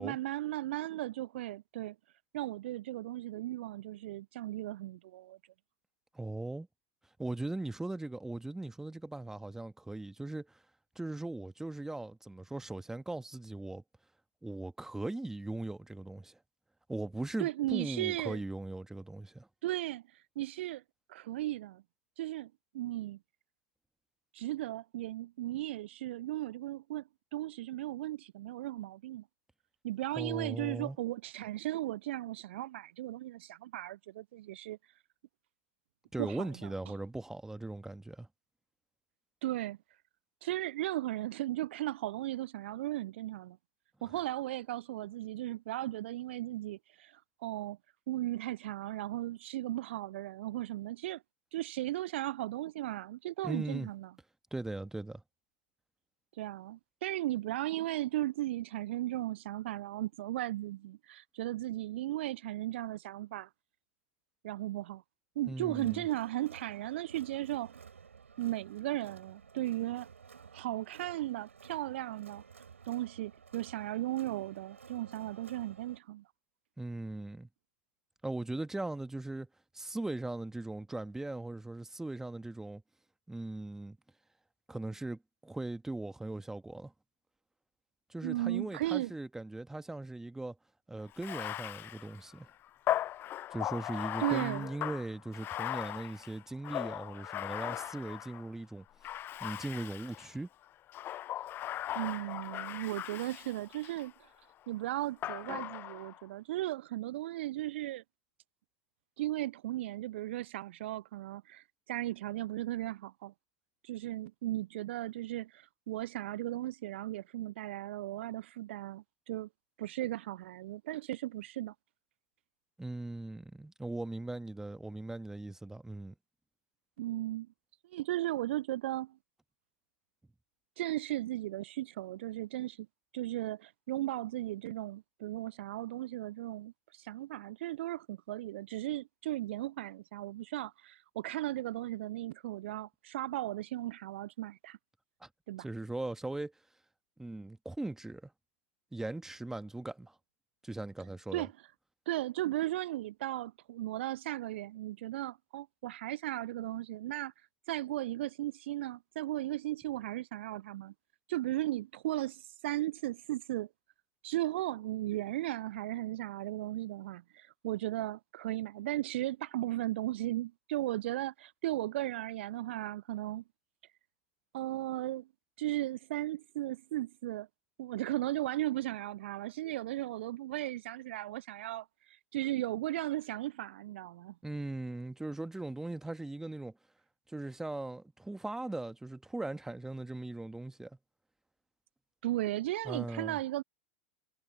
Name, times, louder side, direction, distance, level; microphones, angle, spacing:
voice 1, 0.0-2.0 2.3-5.4 17.4-18.4 19.6-20.8 21.1-21.8 22.2-23.2 24.3-27.0 27.3-29.2 29.8-34.8 36.2-36.5 39.4-39.8 40.4-43.6 44.0-47.8 48.1-51.2 51.5-54.1 56.3-63.5 64.4-65.0 65.4-67.7 68.4-70.1 70.5-72.4 72.9-76.2 88.2-89.1 94.2-94.7 101.9-104.3 104.7-108.0 109.2-113.3 113.8-119.5 119.8-121.7 127.0-127.5 127.9-129.2 130.8-132.9 133.1-144.8 145.5-145.7 151.3-151.5 152.1-157.3 157.7-160.9 161.3-163.7 164.2-173.4 174.5-175.3 175.6-177.5 177.8-184.4 192.2-193.6, right 15 dB, 60° right, 0.4 m, -36 dB
voice 2, 6.1-6.7 7.2-10.6 10.9-13.8 14.4-16.4 16.9-19.5 30.1-31.0 36.1-38.3 53.4-53.9 54.5-55.2 65.5-66.1 76.8-77.5 78.2-79.5 79.7-82.8 83.3-84.0 84.7-86.9 88.1-90.5 90.9-92.5 93.5-98.8 99.4-100.5 122.8-126.1 145.2-145.3 145.6-146.5 147.2-148.3 148.9-150.1 150.6-151.5 184.4-186.7 187.3-191.0 192.8-193.4, right 2 dB, 5° right, 1.7 m, -39 dB
Crowd, 65.7-76.0, right 6 dB, 80° right, 4.9 m, -54 dB
Bathtub (filling or washing), 91.1-98.5 99.0-100.3 100.9-104.1 105.2-106.2, left 12 dB, 30° left, 0.4 m, -38 dB
figure-of-eight pair, 90°, 7 cm